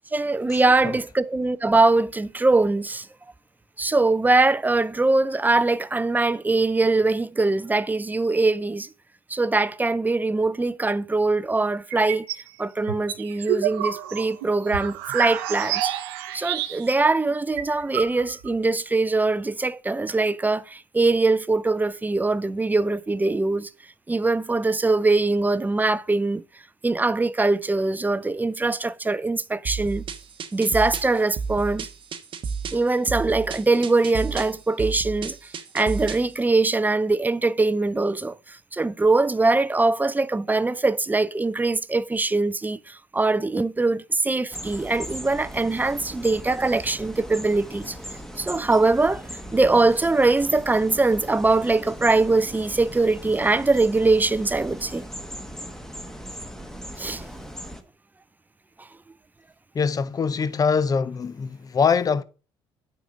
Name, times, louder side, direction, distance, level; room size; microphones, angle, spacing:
voice 1, 0.1-3.1 3.8-8.9 9.3-12.3 12.6-15.9 16.3-23.7 24.1-26.4 26.8-30.0 30.5-31.9 32.7-35.4 35.7-48.0 48.4-49.2 49.5-55.0 57.0-57.3, right 3 dB, 15° right, 0.5 m, -22 dB
sound 1, 11.9-12.5 12.9-17.0 17.3-17.4 17.6-18.5, right 12 dB, 85° right, 0.7 m, -29 dB
sound 2, 29.6-36.3, right 5 dB, 45° right, 0.9 m, -32 dB
sound 3, 44.5-57.8, equal, 5° left, 1.1 m, -39 dB
voice 2, 59.8-62.2, left 5 dB, 30° left, 0.6 m, -23 dB
9.0 x 3.9 x 5.0 m
hypercardioid pair, 65°, 12 cm